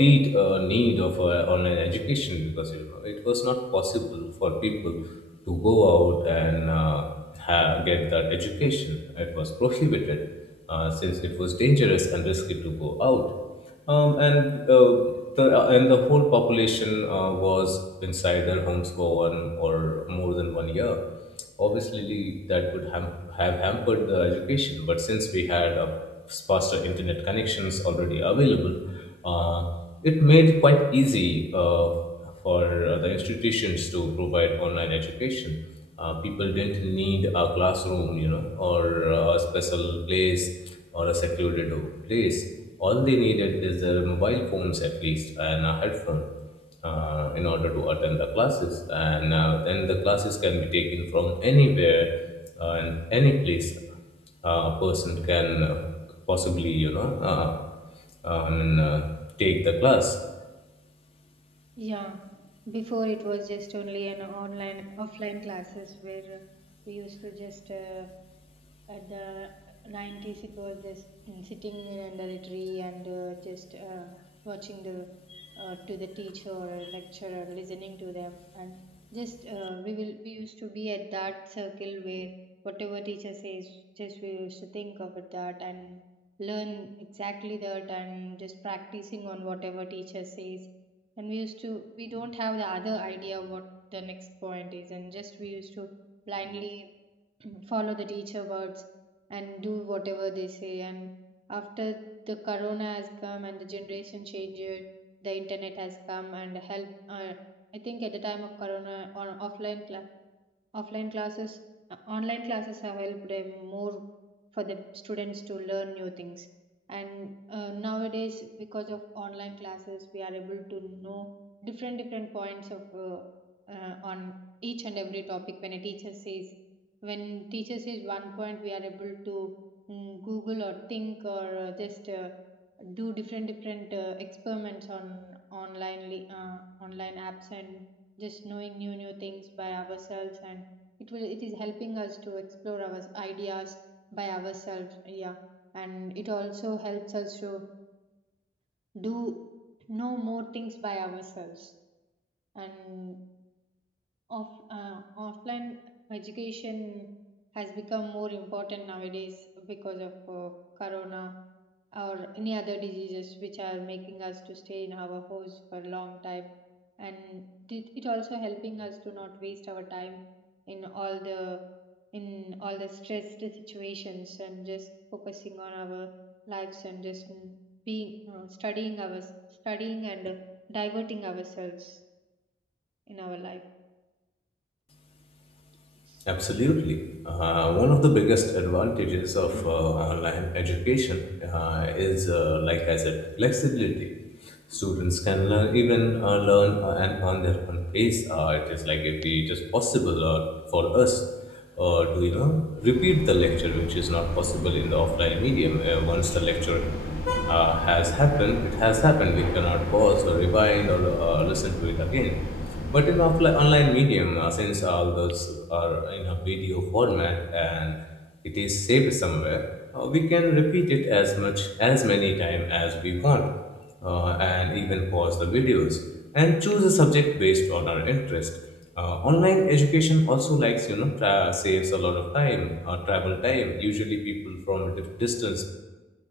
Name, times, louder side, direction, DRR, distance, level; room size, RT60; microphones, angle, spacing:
voice 1, 0.0-5.0 5.5-7.1 7.3-10.2 10.7-13.2 13.9-15.0 15.4-21.0 21.6-25.9 26.3-29.7 30.0-31.9 32.2-35.6 36.0-40.5 40.9-42.4 42.8-46.2 46.8-52.1 52.6-53.7 54.4-55.9 56.3-57.6 58.2-59.1 59.4-60.2 75.6-75.7 186.3-187.0 187.2-194.1 194.5-200.4 200.7-201.2 201.5-206.9 207.5-212.3 212.9-218.0 218.4-219.6 219.9-223.4 224.0-226.0 226.3-228.5 229.0-235.7, left 1 dB, 35° left, 7 dB, 0.8 m, -23 dB
voice 2, 61.8-62.2 62.7-66.4 66.9-68.1 68.9-69.5 69.8-74.1 74.4-75.1 75.6-78.7 79.1-82.3 82.6-86.0 86.4-90.6 91.2-93.6 93.9-94.2 94.4-95.9 96.3-96.9 97.4-98.7 99.3-101.1 101.5-104.8 105.2-107.4 107.7-110.0 110.7-111.6 112.1-114.0 114.5-116.5 116.9-121.3 121.6-123.2 123.7-124.3 124.6-126.5 127.0-129.5 129.9-132.3 132.8-137.8 138.2-140.6 141.1-143.7 144.1-145.4 145.7-147.6 148.9-149.4 149.9-151.7 152.5-153.2 154.3-155.7 156.1-157.1 157.5-160.5 160.8-161.3 161.9-166.5 167.0-167.4 167.7-170.2 170.7-171.6 172.1-176.1 176.5-177.5 177.9-179.3 179.7-180.4 180.7-182.0 183.1-183.6 186.1-186.2, right 2 dB, 30° right, 8 dB, 0.5 m, -37 dB
sound 1, 202.8-214.0, left 1 dB, 55° left, 1.2 m, -31 dB
11.0 x 7.8 x 4.1 m, 1.2 s
head